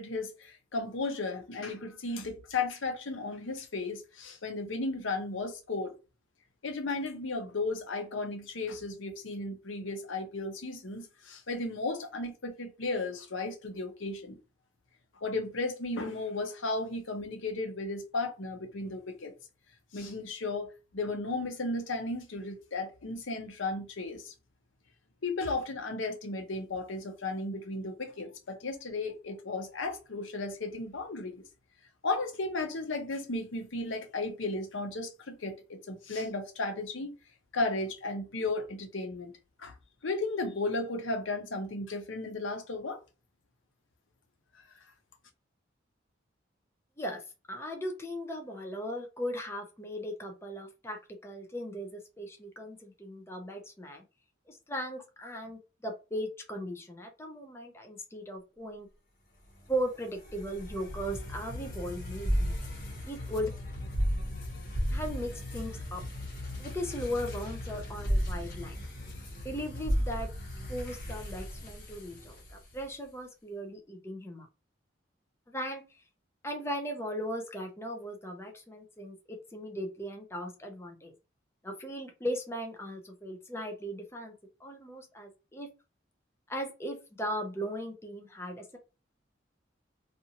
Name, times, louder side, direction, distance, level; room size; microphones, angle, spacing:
voice 1, 0.0-5.9 6.6-14.4 15.2-19.3 19.9-24.3 25.2-31.4 32.0-37.1 37.5-39.3 39.6-39.7 40.0-43.0, left 3 dB, 90° left, 0.8 m, -35 dB
voice 2, 47.5-54.0 54.5-58.9 59.7-62.5 63.1-63.5 64.9-66.0 66.6-68.8 69.4-70.3 70.7-74.5 75.5-75.8 76.4-79.1 79.5-81.1 81.6-84.3 84.6-85.7 86.5-88.8, equal, 15° left, 0.6 m, -37 dB
sound 1, 59.5-72.9, equal, 50° left, 1.2 m, -35 dB
2.6 x 2.5 x 2.8 m
head